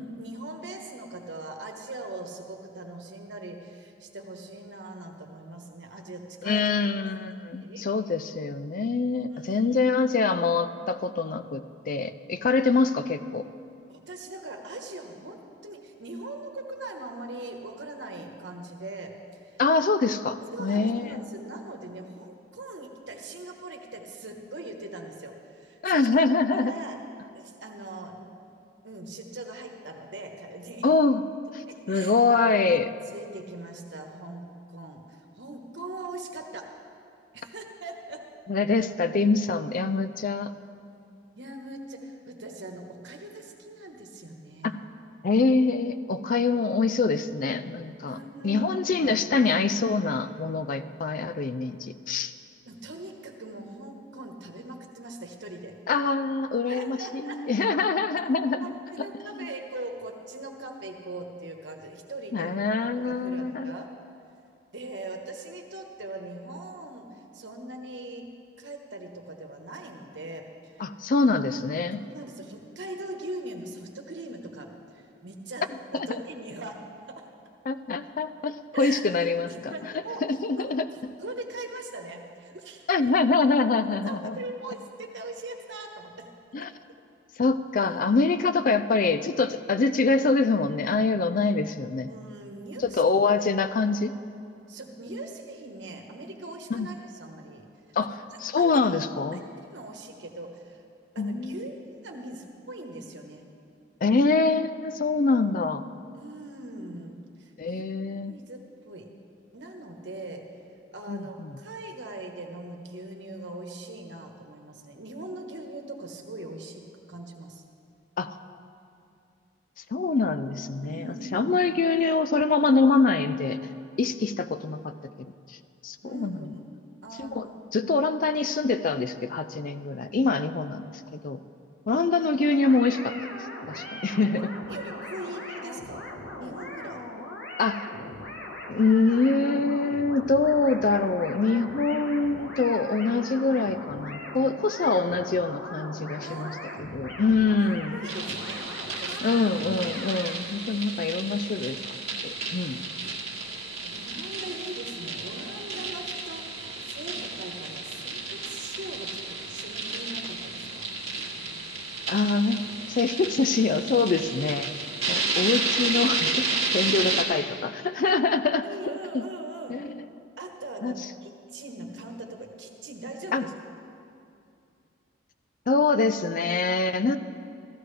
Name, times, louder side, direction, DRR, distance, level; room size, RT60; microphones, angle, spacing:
voice 1, 0.2-6.7 7.6-7.9 9.3-9.8 13.9-19.2 19.5-19.6 20.5-26.1 26.5-27.0 27.3-28.3 28.8-30.9 31.6-32.2 32.5-32.6 33.1-36.8 37.3-38.3 41.4-44.8 48.0-49.1 52.7-55.8 56.7-57.5 58.6-62.6 63.0-63.9 64.7-67.1 67.3-68.2 68.6-70.9 72.0-77.3 78.7-79.0 79.5-80.2 80.5-83.1 83.8-86.3 86.6-86.7 92.1-93.0 94.7-97.6 98.0-98.1 98.6-98.7 99.3-100.8 101.1-103.5 106.1-107.8 108.3-109.1 109.5-110.5 110.9-117.6 120.8-121.5 126.0-126.6 127.0-127.6 134.7-136.1 136.4-137.0 146.2-146.9 147.9-148.7 148.9-149.4 153.8-160.9 166.8-167.4 168.6-169.8 170.4-173.5, right 2 dB, 70° right, 3 dB, 1.3 m, -40 dB
voice 2, 6.4-13.4 19.6-21.2 25.8-26.7 30.8-31.2 31.5-32.9 38.5-40.5 44.6-44.8 45.2-48.2 48.4-52.3 55.9-58.7 59.0-59.1 59.3-59.5 62.3-63.7 70.8-72.0 75.9-76.1 77.7-79.7 80.2-80.9 82.9-84.4 86.5-86.7 87.4-92.1 92.8-94.1 96.7-96.9 98.0-98.1 98.4-99.4 101.2-101.7 104.0-105.8 107.6-108.4 111.1-111.5 118.2-118.4 119.9-123.6 124.0-124.9 125.2-125.3 125.8-126.5 127.2-127.5 127.7-131.4 131.9-133.2 133.7-134.5 137.6-138.0 138.7-148.0 149.2-151.8 152.2-152.8 162.1-164.7 165.1-166.4 166.7-168.7 169.1-169.2 169.7-170.0 170.8-170.9 173.3-173.4 175.7-177.2, left 4 dB, 45° left, 12 dB, 0.4 m, -25 dB
sound 1, 132.6-150.4, left 1 dB, 70° left, 1.3 m, -40 dB
sound 2, 148.1-167.2, right 3 dB, 35° right, 1.7 m, -32 dB
15.0 x 14.5 x 3.4 m, 2.4 s
head